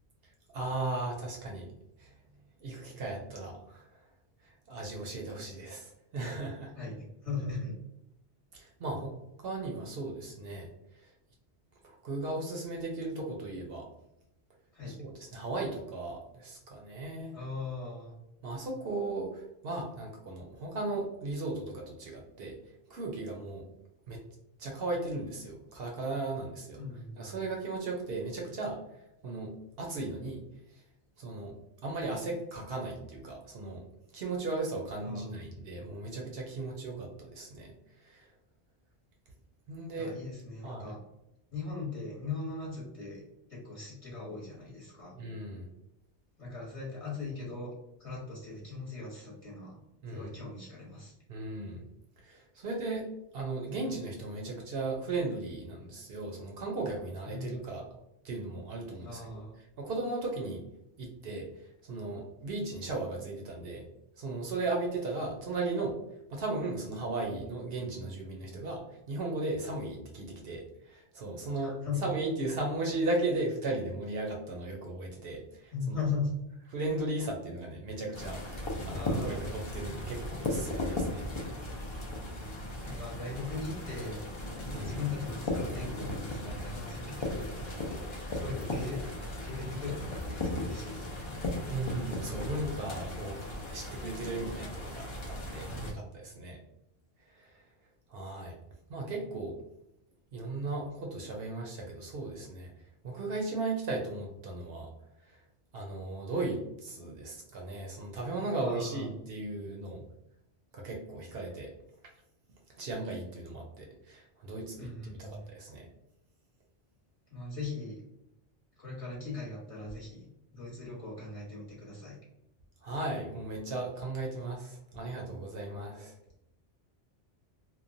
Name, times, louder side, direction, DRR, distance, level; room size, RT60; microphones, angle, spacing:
voice 1, 0.5-1.7 2.0-2.1 2.6-3.9 4.4-6.7 8.5-9.1 9.4-11.1 11.8-13.9 14.9-17.3 18.4-22.6 22.9-23.6 24.1-24.2 24.6-26.8 27.2-28.8 29.2-29.5 29.8-30.4 30.7-30.8 31.2-31.5 31.8-33.8 34.1-37.7 38.0-38.3 39.7-40.1 40.6-40.9 45.1-45.7 50.0-50.3 51.3-51.9 52.2-53.0 53.3-57.9 58.2-59.4 59.8-60.6 61.0-63.8 64.2-65.9 66.3-68.8 69.1-71.7 72.0-75.7 76.7-81.3 84.7-85.0 88.4-88.6 91.7-93.4 93.7-96.6 97.3-97.6 98.1-98.6 98.9-99.6 100.3-102.7 103.0-104.9 105.2-105.4 105.7-110.0 110.7-111.7 112.8-114.9 115.2-115.9 122.8-126.1, right 2 dB, 65° right, 0 dB, 0.7 m, -36 dB
voice 2, 6.8-7.7 14.7-15.0 17.3-18.2 26.8-27.4 35.0-35.4 39.9-41.0 41.5-43.2 43.5-45.2 46.4-47.7 48.0-49.8 50.1-51.1 57.3-57.8 59.0-59.6 71.6-72.0 75.7-76.3 78.9-79.5 82.8-84.2 84.8-89.1 89.4-91.3 95.7-96.0 108.6-109.1 114.8-115.5 117.3-118.0 118.8-122.2, left 4 dB, 35° left, -6 dB, 1.0 m, -39 dB
sound 1, 78.1-95.9, left 1 dB, 50° left, 0.3 m, -37 dB
3.0 x 2.1 x 2.5 m, 0.85 s
omnidirectional pair, 1.1 m